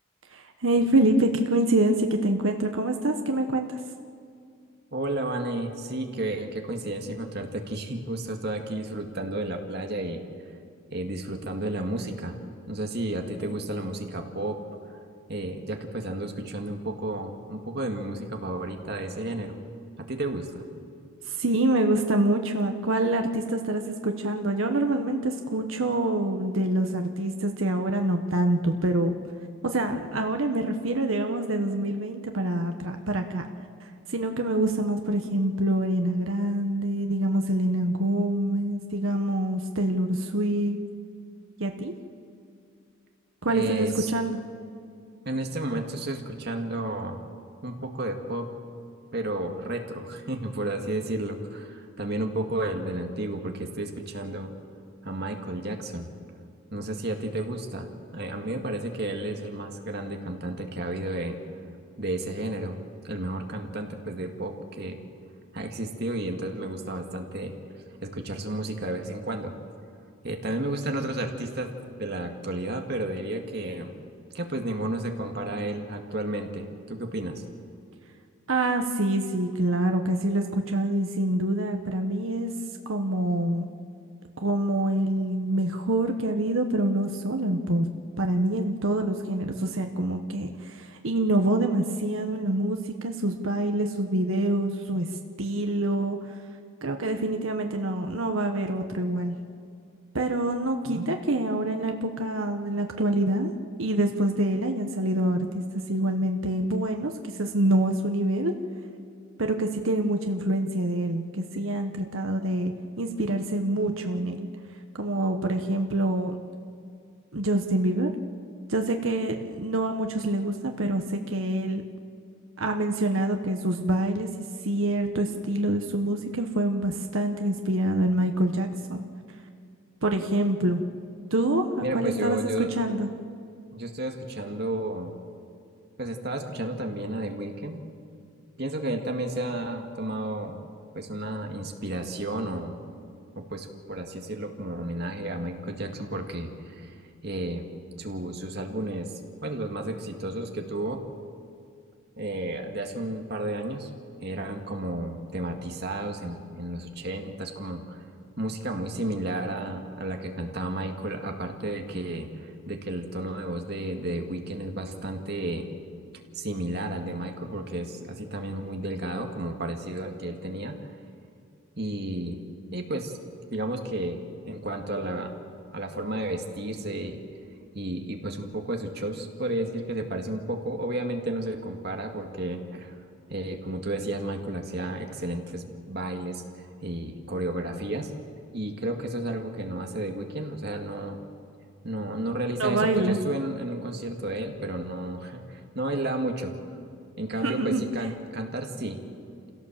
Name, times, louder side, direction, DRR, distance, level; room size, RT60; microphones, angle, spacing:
voice 1, 0.3-3.8 21.3-29.2 29.6-33.5 34.1-40.8 41.6-41.9 43.4-44.4 78.5-82.5 82.9-83.7 84.4-87.9 88.2-95.1 95.4-96.2 96.8-99.4 100.1-103.5 103.8-108.5 109.4-114.5 114.9-116.4 117.3-118.1 118.7-121.8 122.6-124.3 124.6-129.0 130.0-130.8 131.3-133.1 192.6-193.2 197.4-197.8, right 1 dB, 70° right, 5 dB, 1.1 m, -26 dB
voice 2, 4.9-10.2 10.9-12.4 12.7-14.6 14.9-15.0 15.3-19.6 20.0-20.6 43.5-44.1 45.3-47.2 47.6-48.5 49.1-54.5 55.0-56.1 56.7-61.4 62.0-62.8 63.0-65.0 65.5-67.5 68.0-69.5 70.2-71.7 72.0-73.9 74.3-77.4 100.8-101.1 130.6-130.7 131.8-132.7 133.7-135.1 136.0-137.8 138.6-140.6 140.9-142.8 143.4-147.0 147.2-147.7 148.0-149.1 149.4-151.0 152.2-153.9 154.2-158.0 158.4-165.7 166.3-171.0 171.8-172.4 172.7-173.1 173.5-175.4 175.7-177.2 177.7-183.0 183.3-188.1 188.5-191.2 191.8-196.5 197.2-199.0, right 1 dB, 50° right, 4 dB, 1.9 m, -32 dB
26.5 x 16.5 x 7.4 m, 2.4 s
head